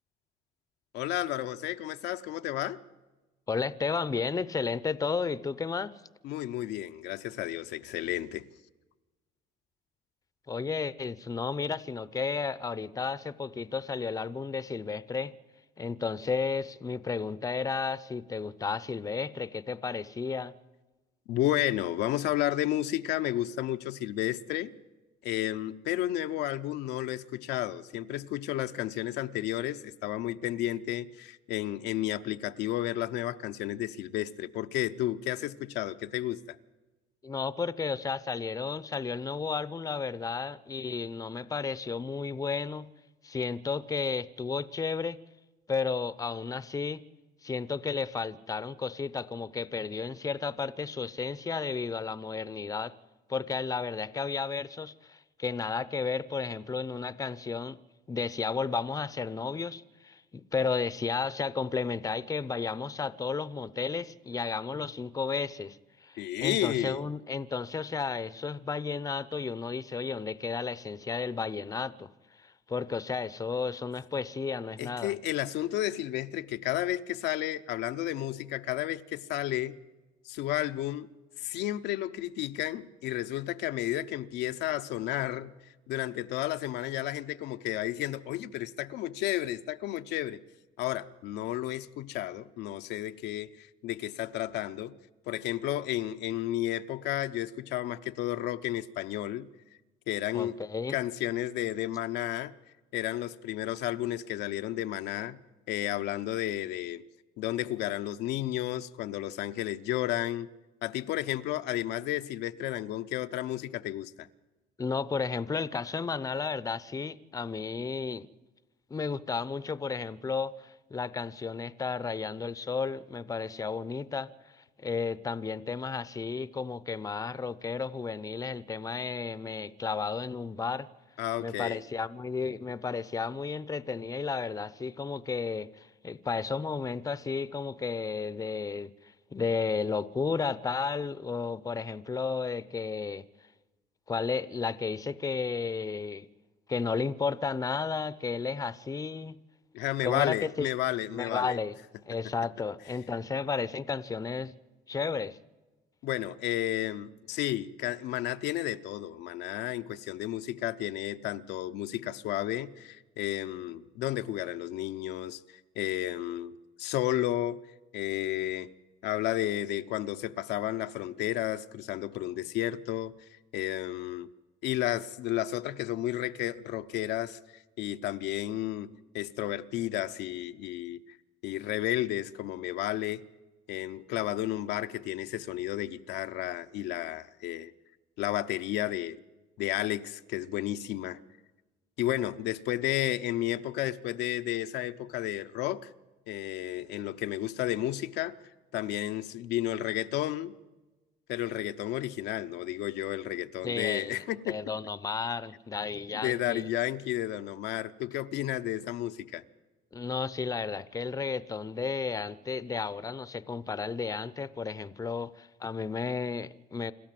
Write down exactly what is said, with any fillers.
Hola Álvaro José, ¿cómo estás? ¿Cómo te va? Hola Esteban, bien, excelente todo. ¿Y tú qué más? Muy, muy bien, gracias a Dios, excelente. Oye, es- no, mira, sino que ahorita hace poquito salió el álbum de Silvestre. Entonces mi pregunta era si te gustaba Silvestre, qué te parecía. Bueno, vamos a hablar de música, me gusta mucho Silvestre, em, pero el nuevo álbum no lo he escuchado. Siempre escucho las canciones anteriores, estaba muy pendiente en, en mi aplicativo ver las nuevas canciones de Silvestre. ¿Por qué? ¿Tú qué has escuchado? ¿Qué te gusta? No, porque, o sea, salieron, salió el nuevo álbum, la verdad, y no me pareció muy bueno. Siento que estuvo chévere, pero aún así siento que le faltaron cositas, como que perdió en cierta parte su esencia debido a la modernidad, porque la verdad es que había versos que nada que ver, por ejemplo, en una canción decía volvamos a ser novios, pero decía, o sea, complementar que vayamos a todos los moteles y hagámoslo cinco veces. Entonces, Sí. un, entonces, o sea, eso es vallenato y uno dice, oye, ¿dónde queda la esencia del vallenato? Porque, o sea, eso, eso no es poesía, no es Es que nada. el asunto de Silvestre, que cada vez que sale, hablando de música, cada vez que sale su álbum, siempre lo critican y resulta que a medida que empieza a sonar durante toda la semana ya la gente como que va diciendo, oye, pero está como chévere, está como chévere. Ahora, no lo he escuchado, no sé de qué, de qué está tratando. Por ejemplo, en, en mi época yo escuchaba más que todo rock en español, que Ok. eran canciones de, de Maná, eran los primeros álbumes que salieron de Maná, eh, hablando de, de dónde jugarán los niños, cuando los ángeles lloran. A ti, por ejemplo, además de Silvestre Dangond, ¿qué otra música te gusta? No, por ejemplo, el caso de Maná, la verdad sí, a mí me gustaba mucho, por ejemplo, la canción esta Rayando el Sol, me parecía bonita. Eh, también temas así como que más rockeros, juveniles, el tema de Me clavado en un bar, Ah, ok. me parecía muy, di- me parecía muy entretenida y la verdad sí como que para esos momentos así como que de, de locura tal, o por ejemplo de que ¿cuál es? La que dice que, que no le importa nada, que él es así. Ah, me ¿Cómo era que vale, me sí? vale, me Me vale. vale, exacto. Entonces me parecen canciones chéveres. Bueno, eh, sí, ca- Maná tiene de todo. Maná en cuestión de música tiene tanto música suave, em, donde jugarán los niños, em, solo, eh, habla de, de cuando se pasaban las fronteras cruzando por un desierto, em, y las, las otras que son muy reque- rockeras y también extrovertidas y, y y rebeldes como Me Vale, em, clavado en un bar que tiene ese sonido de guitarra y la, eh, la batería de, de Alex, que es buenísima. Y bueno, después de, en mi época, después de, de esa época de rock, eh, en lo que me gusta de música, también s- vino el reggaetón, pero el reggaetón original, no digo yo el Sí, reggaetón de, el de Don Omar, Daddy de Daddy Yankee. Yankee, de Don Omar. ¿Tú qué opinas de esa música? No, sí, la verdad es que el reggaetón de antes, de ahora no se compara al de antes. Por ejemplo, a mí me, me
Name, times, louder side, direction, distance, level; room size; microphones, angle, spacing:
voice 1, 0.9-2.8 6.2-8.5 21.3-24.7 25.2-36.6 66.2-67.0 74.8-79.8 80.2-81.1 81.4-90.4 90.8-95.0 95.3-99.5 100.1-100.6 100.9-102.5 102.9-105.4 105.7-107.0 107.4-110.5 110.8-114.3 131.2-131.8 149.7-151.6 152.2-152.3 156.0-167.6 167.9-168.7 169.0-173.2 173.5-174.3 174.6-181.2 181.4-183.2 183.7-187.7 188.2-189.2 189.6-191.2 192.0-195.9 196.3-198.4 198.7-200.6 201.3-204.6 206.2-209.4, left 14 dB, 85° left, 0.8 m, -32 dB
voice 2, 3.5-6.0 10.5-15.3 15.8-20.5 37.2-42.9 43.2-45.2 45.7-47.0 47.4-52.9 53.3-57.8 58.1-72.1 72.4-75.2 100.3-101.0 114.8-118.3 118.9-130.9 131.4-143.2 144.1-146.3 146.7-149.4 150.0-150.7 151.1-151.8 152.1-154.5 154.9-155.4 203.6-206.7 209.9-216.9, left 5 dB, 20° left, 0.7 m, -33 dB
26.5 x 13.0 x 7.6 m
cardioid pair, 110°, 17 cm